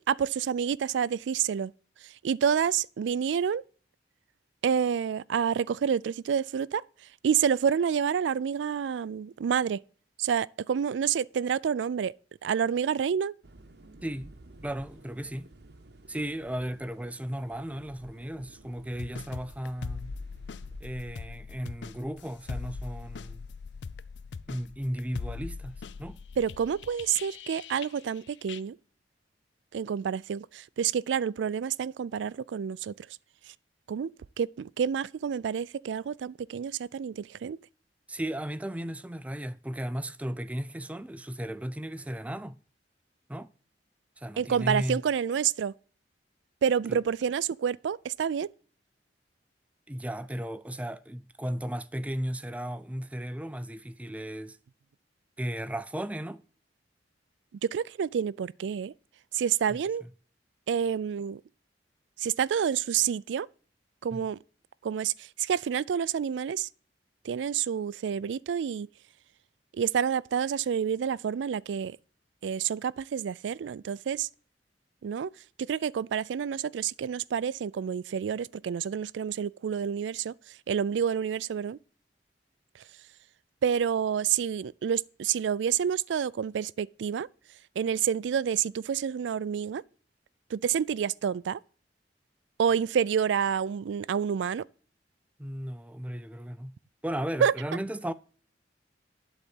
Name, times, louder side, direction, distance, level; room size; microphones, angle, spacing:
voice 1, 0.0-1.7 2.2-3.6 4.6-6.8 7.2-9.8 10.2-12.1 12.4-13.3 26.4-28.8 29.7-32.9 33.9-34.1 34.4-37.6 44.4-45.7 46.6-48.5 57.6-58.9 59.3-60.0 60.7-61.4 62.2-63.5 64.0-64.4 64.8-65.1 65.4-66.7 67.3-68.9 69.7-72.0 72.4-74.3 75.0-75.3 75.7-80.3 80.7-81.8 83.6-87.3 87.8-89.8 90.5-91.6 92.6-94.7 97.4-97.5, right 7 dB, 85° right, 0.3 m, -28 dB
sound 1, 13.4-20.8, right 2 dB, 65° right, 0.8 m, -53 dB
voice 2, 14.0-14.3 14.6-15.5 16.1-20.1 20.8-23.5 24.5-26.2 38.1-42.6 43.3-43.5 44.2-45.0 46.9-47.0 49.9-54.6 55.4-56.4 59.7-60.1 64.1-64.3 95.4-96.8 97.0-98.1, equal, 10° right, 0.4 m, -35 dB
sound 2, 19.0-28.2 28.5-28.6, left 4 dB, 80° left, 0.5 m, -41 dB
11.5 x 4.1 x 7.6 m
head